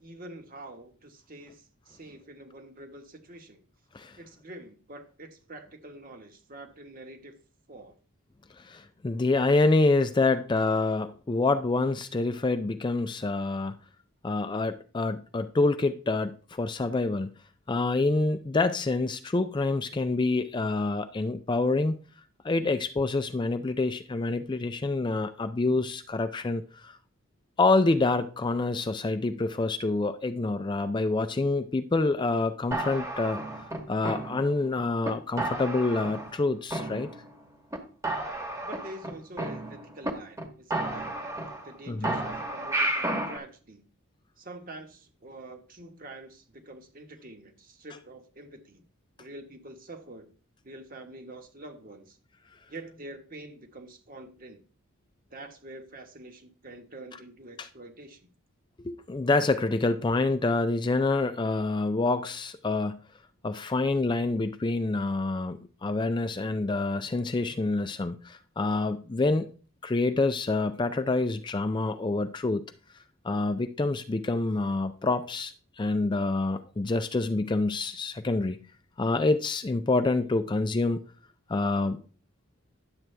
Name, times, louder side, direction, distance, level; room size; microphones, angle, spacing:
voice 1, 0.0-3.6 4.2-7.3 7.7-7.9 38.6-41.2 41.6-43.8 44.4-48.8 49.2-50.3 50.6-52.2 52.7-54.6 55.3-58.3, right 1 dB, 40° right, 1.4 m, -46 dB
voice 2, 8.6-13.8 14.2-17.3 17.7-21.9 22.4-27.0 27.6-33.4 33.9-37.1 41.9-42.2 57.6-57.7 58.8-63.0 63.4-69.5 69.8-72.6 73.2-78.6 79.0-81.0 81.5-82.0, left 3 dB, 20° left, 0.3 m, -27 dB
sound 1, 32.7-34.7 35.0-35.1 35.4-36.4 36.7-37.4 37.7-37.8 38.0-40.1 40.4-40.5 40.7-41.7 42.0-43.4, right 2 dB, 15° right, 1.2 m, -32 dB
10.5 x 7.6 x 3.3 m
head